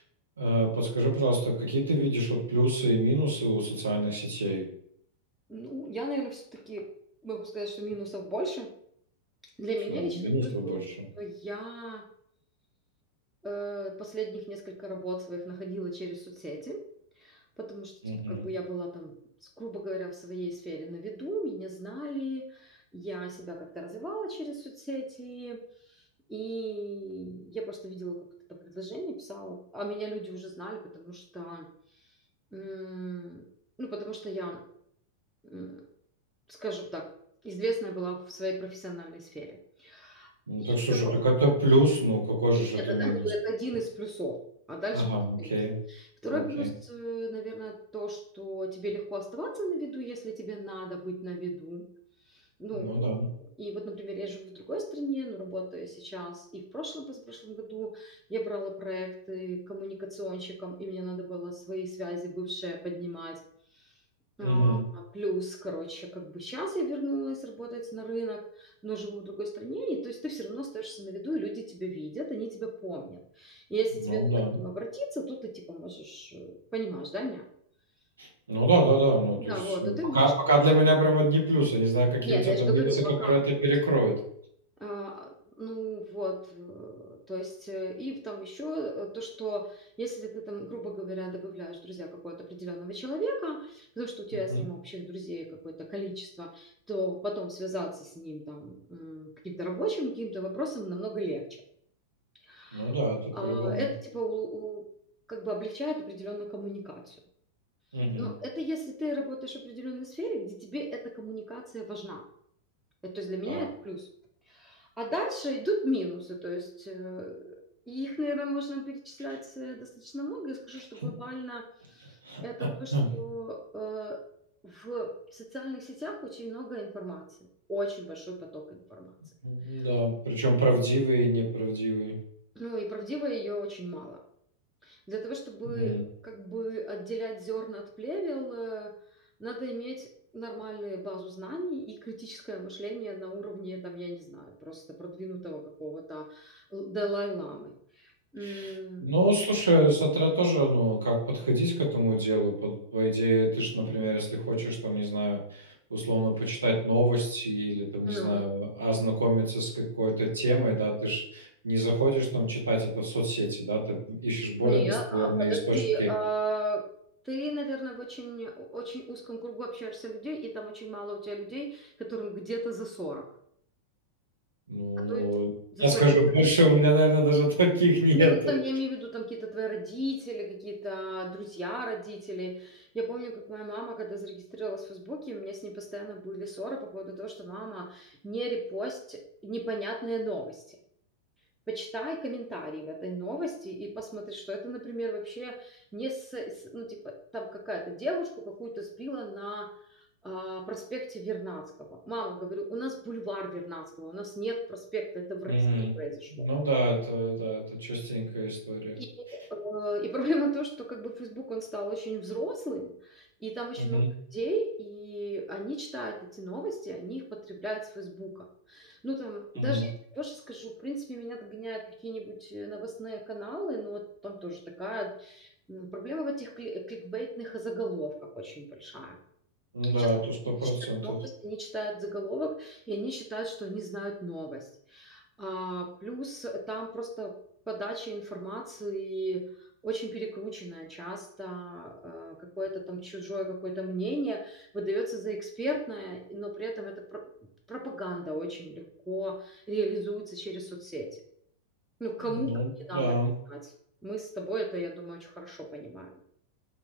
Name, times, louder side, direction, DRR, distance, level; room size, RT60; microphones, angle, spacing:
voice 1, 0.4-4.7 9.9-10.8 18.0-18.5 40.5-43.3 44.9-45.8 46.3-46.7 52.7-53.3 64.4-64.8 74.0-74.6 78.2-82.9 83.2-84.1 94.5-94.6 102.7-103.8 107.9-108.3 113.5-113.7 121.0-121.1 122.2-123.1 129.4-132.2 135.7-136.0 148.4-148.8 149.0-166.1 174.7-175.5 175.8-178.6 205.5-205.9 206.4-209.0 213.8-214.1 219.6-219.8 229.7-231.2 252.4-253.3, right 1 dB, 85° right, 0 dB, 0.6 m, -26 dB
voice 2, 5.5-6.9 7.2-8.7 9.6-10.7 11.2-12.1 13.4-16.8 17.2-17.9 18.3-25.6 25.9-26.0 26.3-31.7 32.5-33.5 33.8-34.6 35.4-35.9 36.5-37.1 37.4-40.3 40.6-40.8 41.0-41.1 42.8-44.4 44.7-45.1 45.4-45.5 45.9-51.9 52.3-63.4 63.7-63.9 64.4-77.4 79.4-80.3 82.2-83.4 84.8-101.6 102.4-103.0 103.3-104.9 105.3-107.2 108.2-112.2 113.0-114.1 114.5-124.2 124.6-127.3 127.7-129.1 129.7-129.9 132.6-134.2 134.8-136.0 136.2-138.9 139.4-149.1 158.1-158.4 164.6-166.9 167.2-173.3 175.1-175.4 175.7-176.1 178.1-190.8 191.7-206.5 209.0-214.0 214.3-229.2 229.8-230.1 230.6-230.7 231.0-237.4 237.7-247.2 247.7-251.2 252.0-252.5 252.8-253.2 253.5-253.7 254.0-256.2, right 1 dB, 10° right, 1 dB, 0.5 m, -36 dB
2.5 x 2.2 x 3.4 m, 0.66 s
figure-of-eight pair, 95°, 0 cm